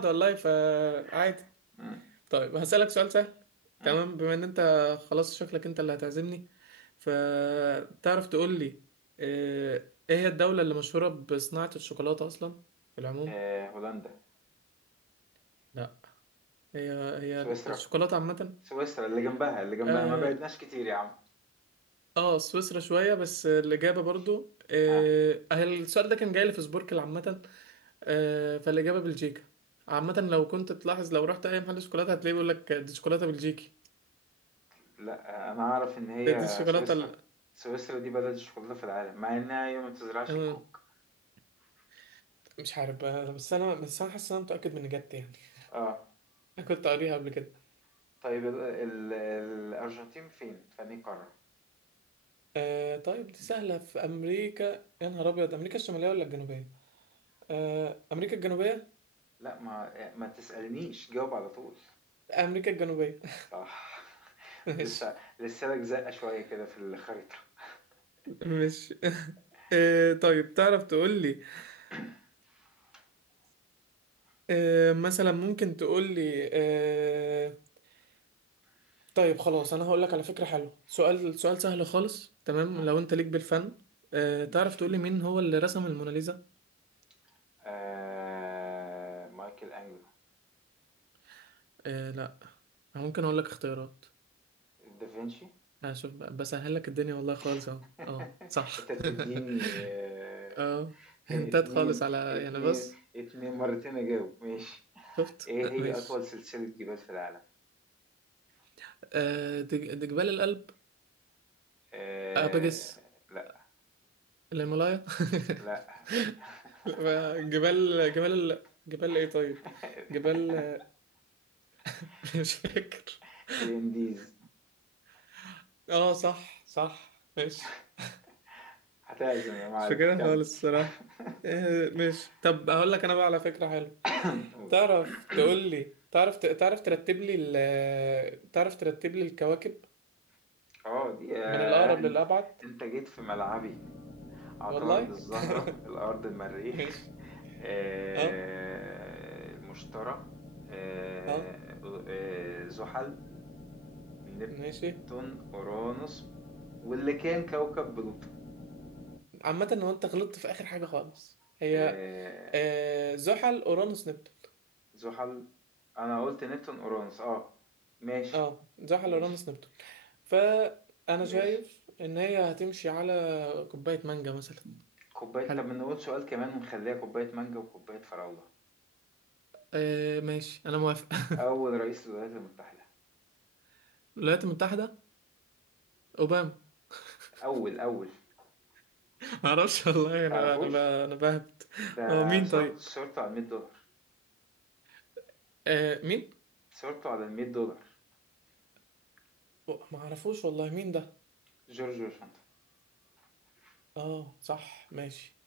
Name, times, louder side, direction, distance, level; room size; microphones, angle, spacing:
voice 1, 0.0-1.4 2.3-3.3 3.8-6.4 6.7-8.8 9.2-9.8 10.1-12.6 13.0-13.3 15.7-15.9 16.7-17.5 17.9-18.6 19.9-20.3 22.2-27.6 28.0-29.4 29.9-33.7 36.3-37.1 40.3-40.6 42.6-45.7 46.6-47.5 52.5-56.7 57.5-58.8 62.3-63.5 64.7-65.0 68.3-69.4 69.7-71.9 74.5-77.6 79.2-83.7 84.1-86.4 91.3-91.4 91.8-92.5 92.9-93.9 95.8-98.3 98.5-99.3 99.6-99.9 100.6-100.9 101.3-102.8 105.2-105.3 105.8-106.0 108.8-110.6 112.4-112.9 114.5-115.6 116.1-116.4 116.9-118.6 118.9-119.6 120.1-120.8 121.8-123.2 123.5-123.7 125.3-125.6 125.9-127.1 127.4-127.7 128.0-128.2 129.9-130.9 131.4-133.9 134.7-135.8 136.1-139.8 141.5-142.5 144.7-145.6 146.7-147.0 148.1-148.4 151.3-151.5 154.5-155.0 159.4-161.1 161.6-162.0 162.5-164.2 168.3-170.0 170.3-170.7 171.1-171.7 172.0-174.8 175.5-175.6 179.5-181.4 184.2-184.9 186.2-186.6 186.9-187.3 189.2-191.5 191.7-192.7 195.7-196.3 199.7-201.1 204.0-205.3, right 5 dB, 50° right, 0.3 m, -29 dB
voice 2, 13.3-14.2 17.4-17.8 18.7-21.2 24.9-25.1 35.0-36.9 37.6-40.6 45.7-46.0 48.2-51.3 59.4-61.9 63.5-67.8 68.4-68.6 69.6-69.7 71.9-72.2 82.7-82.9 84.5-84.6 87.6-90.0 94.8-95.5 97.4-97.6 98.0-100.7 101.0-102.0 102.3-102.9 103.1-107.4 111.9-112.8 113.3-113.5 115.6-116.0 116.4-117.0 118.0-118.2 119.1-119.2 119.8-120.2 120.5-120.6 122.0-122.3 123.3-124.3 127.6-127.8 128.5-128.8 129.1-130.4 130.7-131.4 132.1-132.2 134.0-134.7 135.0-135.5 140.8-142.1 142.6-143.8 144.3-150.3 150.7-153.4 154.3-154.6 155.1-156.2 156.8-158.2 160.8-160.9 161.7-162.5 164.9-165.4 166.0-167.5 168.0-168.4 169.1-169.2 171.2-171.5 175.1-178.5 181.3-182.8 187.4-188.2 190.3-190.8 191.8-193.7 196.7-197.8 201.7-202.3, equal, 5° right, 0.7 m, -37 dB
sound 1, 143.2-159.2, left 1 dB, 30° left, 0.9 m, -48 dB
6.6 x 3.0 x 5.6 m
head